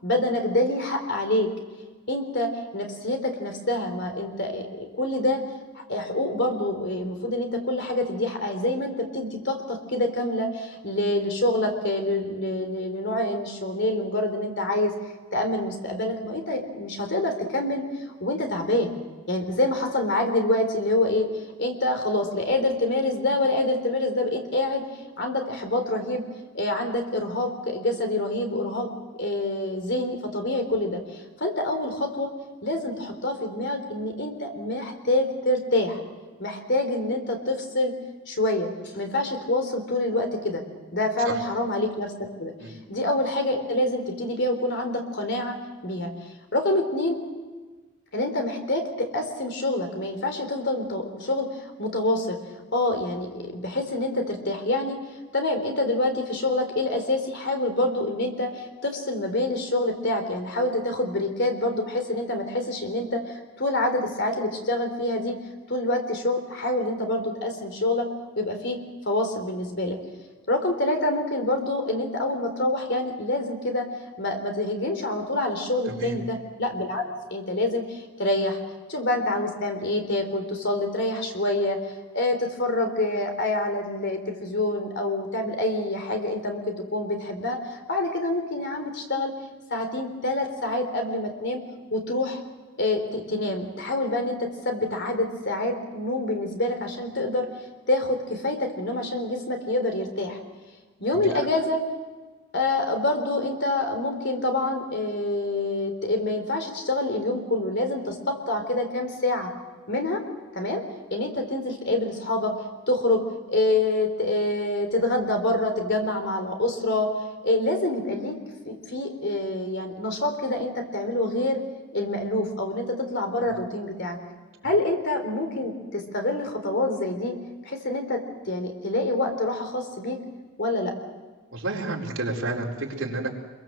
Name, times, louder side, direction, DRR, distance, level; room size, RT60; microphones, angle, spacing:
voice 1, 0.0-1.5 2.1-5.4 5.9-14.9 15.3-17.9 18.2-18.9 19.3-21.3 21.6-24.9 25.2-26.2 26.5-31.0 31.4-32.3 32.6-36.0 36.4-38.0 38.3-40.6 40.9-42.1 42.4-42.5 42.9-46.1 46.5-47.2 48.1-52.4 52.7-55.0 55.3-65.4 65.7-68.1 68.4-70.0 70.5-73.9 74.2-77.0 77.3-78.6 78.9-81.8 82.1-87.6 87.9-89.3 89.7-91.6 91.9-92.4 92.8-97.5 97.9-100.4 101.0-101.8 102.5-109.5 109.9-110.2 110.5-110.8 111.1-112.5 112.9-113.2 113.5-117.1 117.4-118.4 118.7-121.6 121.9-124.2 124.6-130.2 130.6-130.9, left 1 dB, 60° left, 5 dB, 3.8 m, -26 dB
voice 2, 75.9-76.2 131.5-133.3, right 2 dB, 70° right, -1 dB, 4.5 m, -30 dB
27.5 x 22.5 x 7.7 m, 1.3 s
head